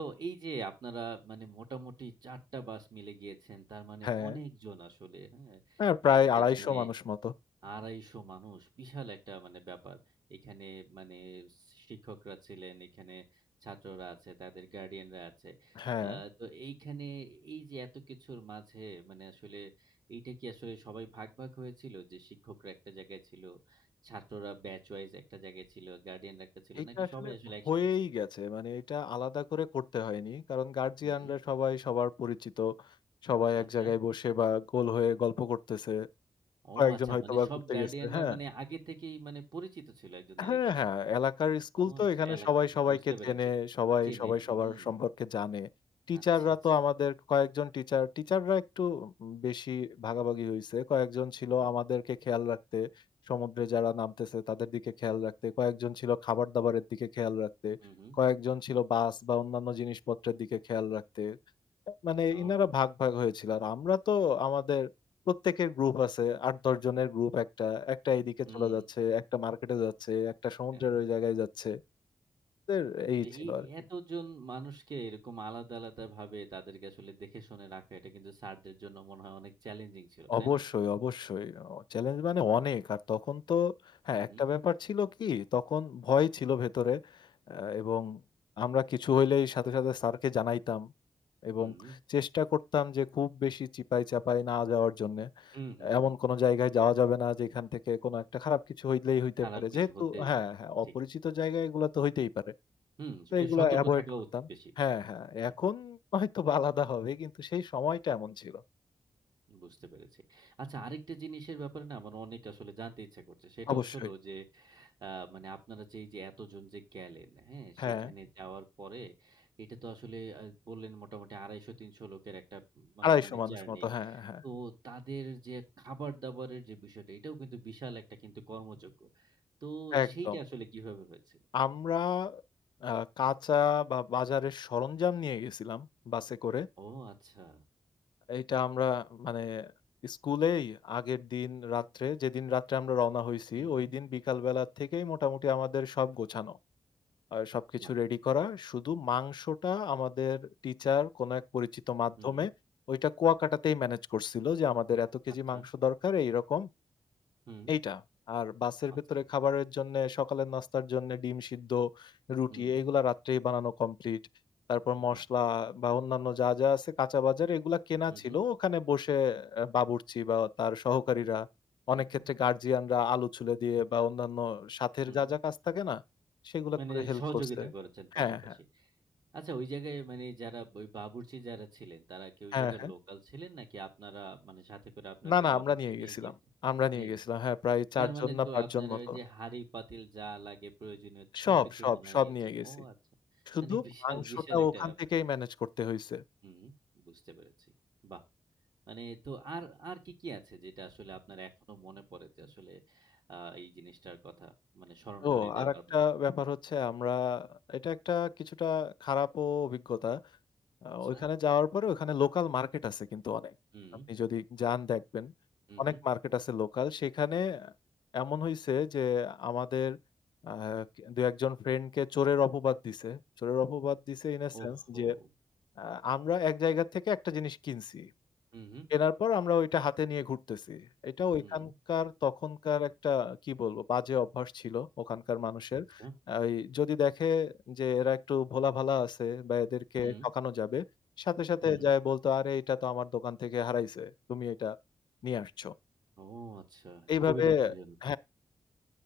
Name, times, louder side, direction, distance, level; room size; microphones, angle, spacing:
voice 1, 0.0-5.8 6.1-6.2 6.6-6.9 7.6-10.0 10.3-13.2 13.6-27.6 31.0-31.3 33.5-33.9 36.6-40.6 41.8-42.5 42.9-43.5 44.0-44.9 46.1-46.5 51.5-51.8 57.8-58.2 62.3-62.7 68.4-68.9 70.7-71.0 73.2-80.6 84.2-84.4 91.6-92.0 95.5-96.1 99.4-99.6 99.9-100.3 100.8-100.9 103.0-104.7 109.5-124.2 124.4-129.3 129.6-131.2 136.8-137.6 143.5-143.9 147.7-147.9 152.2-152.5 155.5-155.6 157.5-157.7 162.5-162.9 165.0-165.2 168.1-168.4 171.9-172.2 175.1-175.3 176.7-178.2 179.3-185.6 185.9-186.3 186.9-187.2 188.0-191.5 191.8-192.3 192.6-192.9 193.6-194.9 196.4-197.5 198.0-198.2 198.9-206.0 211.0-211.3 213.7-214.1 215.7-216.0 224.5-225.3 228.5-228.9 231.4-231.7 235.7-236.1 240.0-240.3 241.6-241.9 246.2-248.0, right 4 dB, 60° right, 1.7 m, -44 dB
voice 2, 4.0-4.4 5.8-7.3 15.8-16.2 26.8-27.3 27.7-32.7 33.2-36.1 36.8-37.9 38.1-38.4 40.4-45.7 46.1-52.9 53.3-57.8 58.1-61.4 61.9-64.9 65.3-71.8 72.7-73.6 80.3-83.7 84.1-87.0 87.5-88.2 88.6-90.9 91.4-95.6 95.8-102.3 103.3-104.0 104.3-104.4 104.8-108.6 113.7-114.1 117.8-118.1 123.0-124.4 129.9-130.4 131.5-132.4 132.8-136.7 138.3-139.7 140.0-146.6 147.3-152.5 152.9-156.7 157.7-158.0 158.3-164.2 164.7-171.5 171.9-176.0 176.4-177.2 178.1-178.5 182.5-182.9 185.2-186.3 186.6-189.2 191.3-192.8 193.5-194.2 194.5-195.5 195.8-196.2 205.2-210.2 210.8-213.5 214.1-215.3 215.8-217.7 218.1-220.0 220.4-225.2 225.8-228.1 228.9-236.0 236.3-240.8 241.2-244.8 245.2-245.7 247.1-247.7 248.0-248.2, left 8 dB, 75° left, 0.4 m, -31 dB
8.9 x 3.5 x 6.9 m
wide cardioid pair, 100°, 8 cm